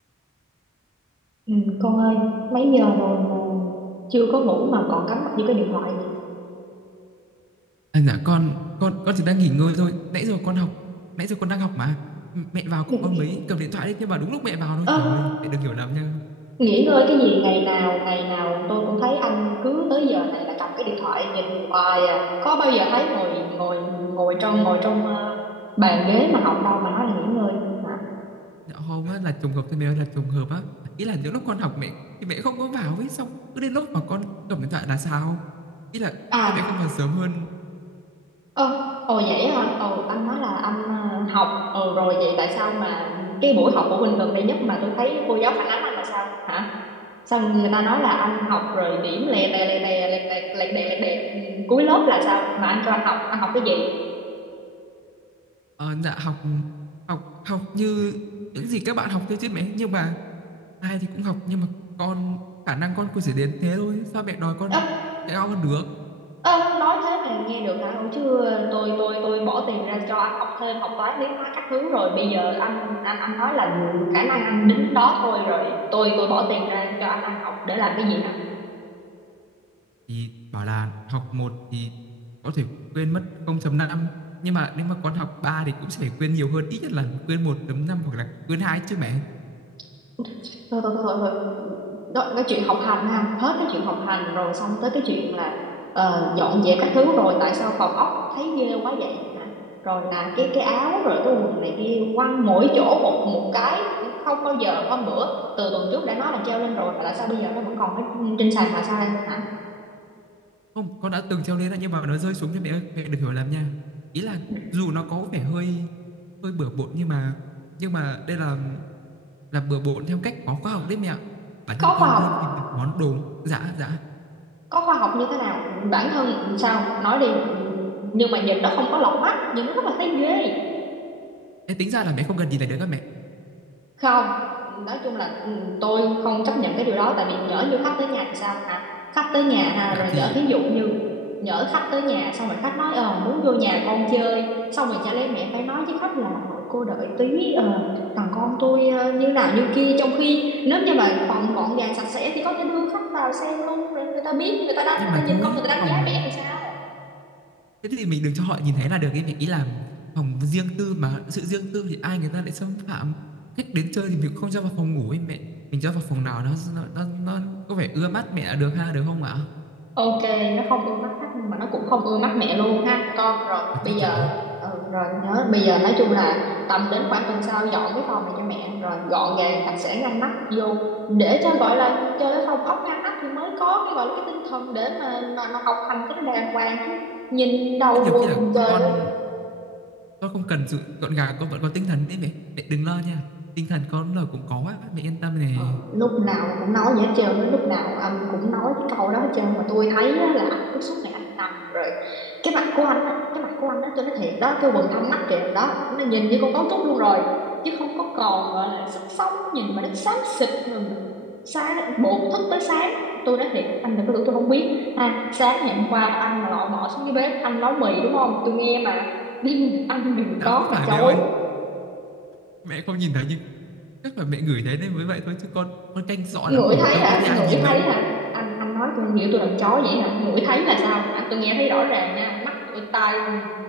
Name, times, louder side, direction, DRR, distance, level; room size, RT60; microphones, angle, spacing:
voice 1, 1.5-2.2 2.5-3.8 4.1-6.1 12.9-13.0 14.9-15.0 16.6-25.4 25.8-28.0 36.3-36.6 38.6-38.7 39.1-46.6 47.3-53.8 64.7-64.9 66.4-78.3 90.2-91.8 92.1-95.5 95.9-99.5 99.8-105.3 105.6-109.4 114.5-114.6 121.8-122.2 124.7-127.8 128.0-130.5 134.0-134.3 134.7-138.8 139.1-140.9 141.4-144.5 144.7-147.8 148.1-156.8 170.0-174.3 174.6-176.4 176.7-180.8 181.1-186.9 187.3-188.9 195.6-207.2 207.6-210.9 211.5-219.1 219.4-221.2 226.5-228.1 228.3-233.5, right 1 dB, 20° right, 2 dB, 3.1 m, -21 dB
voice 2, 7.9-10.7 11.2-12.0 12.3-16.2 28.7-30.6 31.0-31.9 32.2-33.3 33.6-35.4 35.9-36.1 36.5-37.5 55.8-56.6 57.1-58.2 58.5-60.2 60.8-61.7 62.0-62.4 62.7-64.8 65.3-65.9 80.1-81.9 82.4-82.7 82.9-84.1 84.4-89.2 110.7-113.7 114.1-114.4 114.7-115.9 116.4-117.4 117.8-118.8 119.5-121.2 121.7-124.0 131.7-133.0 139.9-140.4 155.0-156.3 157.8-159.8 160.1-163.2 163.6-165.4 165.7-169.5 173.9-174.3 187.9-188.4 188.7-189.1 190.2-192.3 192.7-193.2 193.6-195.8 220.4-221.2 222.6-223.4 224.0-227.9, right 2 dB, 65° right, 12 dB, 1.1 m, -25 dB
26.0 x 20.0 x 9.7 m, 2.6 s
head